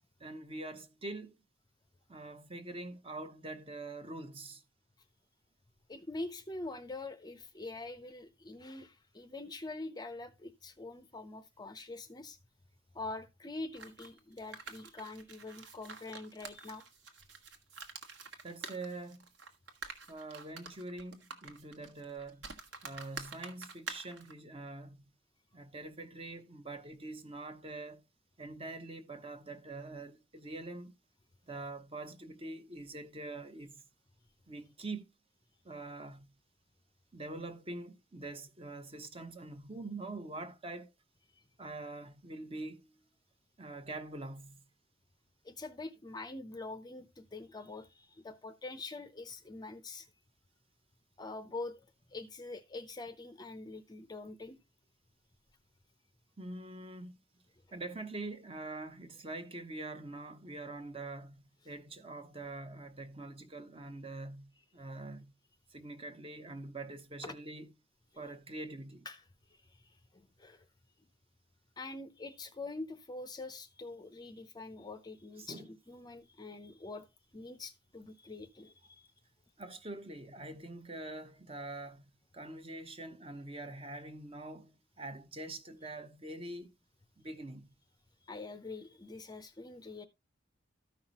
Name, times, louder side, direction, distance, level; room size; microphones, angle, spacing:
voice 1, 0.2-1.4 2.1-4.6 18.4-19.2 20.1-22.5 22.8-25.1 25.5-28.0 28.4-30.9 31.5-33.8 34.5-35.1 35.6-36.3 37.1-40.9 41.6-43.0 43.6-44.7 56.4-57.2 57.7-65.3 65.7-67.7 68.2-69.1 75.4-75.7 79.6-86.7 87.2-87.7, right 2 dB, 30° right, 1.0 m, -44 dB
voice 2, 5.9-12.4 12.9-16.8 41.3-41.4 45.4-50.1 51.2-54.6 68.1-68.2 69.1-69.2 69.5-70.7 71.8-79.1 88.2-90.1, left 2 dB, 20° left, 0.6 m, -45 dB
sound 1, 13.7-24.3, right 4 dB, 65° right, 1.5 m, -48 dB
14.0 x 5.7 x 2.9 m
head